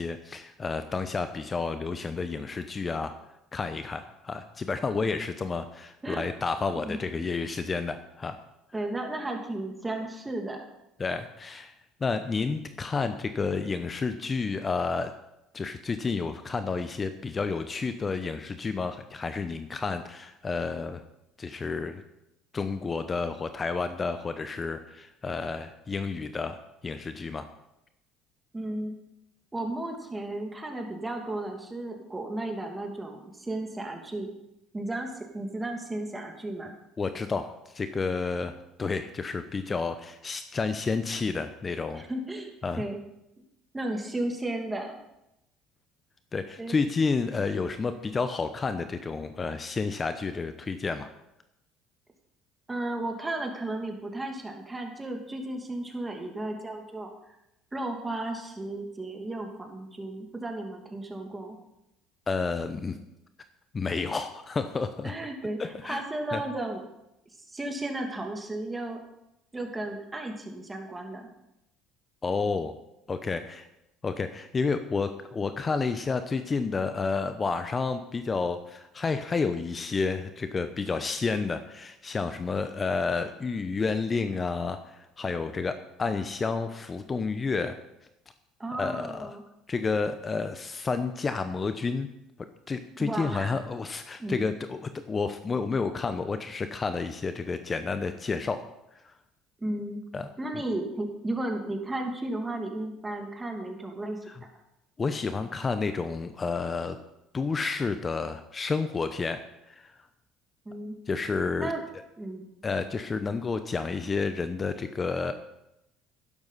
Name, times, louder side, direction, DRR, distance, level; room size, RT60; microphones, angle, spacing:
voice 1, 0.0-3.1 3.5-8.4 11.0-11.7 12.0-15.1 15.5-21.0 21.4-22.0 22.5-27.5 37.0-42.0 42.6-42.8 46.3-51.1 62.3-63.0 63.7-65.1 65.6-66.0 66.3-66.4 72.2-72.7 73.1-73.7 74.0-87.8 88.8-89.4 89.7-92.1 92.7-98.6 99.0-99.1 100.1-100.3 104.3-104.4 105.0-107.0 107.3-109.9 111.1-111.7 112.6-115.3, left 4 dB, 30° left, 10 dB, 0.8 m, -30 dB
voice 2, 8.7-10.7 28.5-28.9 29.5-34.3 34.7-36.7 41.9-43.0 43.7-44.9 46.6-46.8 52.7-57.1 57.7-61.6 65.0-66.8 67.5-69.0 69.5-71.3 88.6-89.4 93.0-93.5 94.2-94.5 99.6-100.0 100.4-104.2 110.7-111.0 111.6-111.8 112.2-112.5, right 1 dB, 15° right, 3 dB, 2.6 m, -34 dB
12.0 x 10.5 x 4.1 m, 0.86 s
hypercardioid pair, 70°, 0 cm